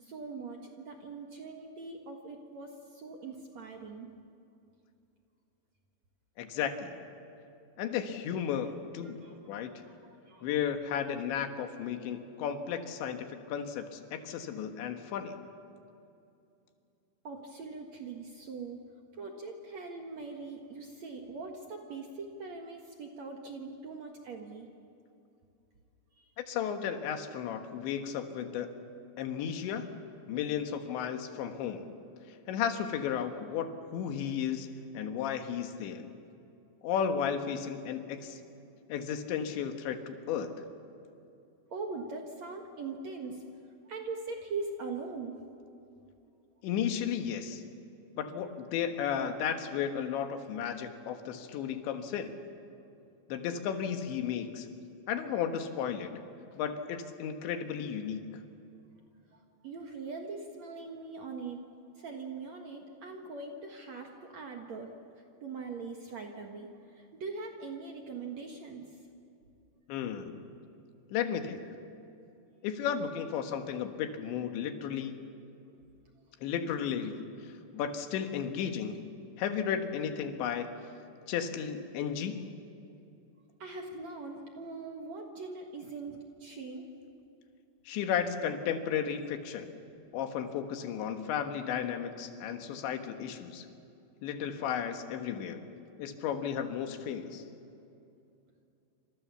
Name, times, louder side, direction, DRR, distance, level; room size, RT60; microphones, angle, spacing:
voice 1, 0.0-4.1 8.6-8.7 9.0-10.5 17.2-18.8 19.1-24.7 26.2-26.3 41.7-43.4 43.9-45.4 59.3-61.6 62.0-69.0 83.6-86.9, right 4 dB, 55° right, 2 dB, 2.0 m, -42 dB
voice 2, 6.4-6.9 7.8-9.7 10.4-15.4 26.5-28.7 29.2-29.9 30.3-31.9 32.5-34.7 34.9-36.0 36.8-38.4 38.9-40.5 46.6-47.6 48.2-52.3 53.3-54.7 55.1-56.1 56.6-58.4 69.9-70.4 71.1-71.6 72.6-75.2 76.4-77.2 77.7-79.0 79.4-80.7 81.3-82.5 87.9-89.7 90.1-93.7 94.2-95.6 96.0-97.4, left 8 dB, 85° left, 6 dB, 3.8 m, -34 dB
27.5 x 26.5 x 7.1 m, 2.7 s
omnidirectional pair, 5.1 m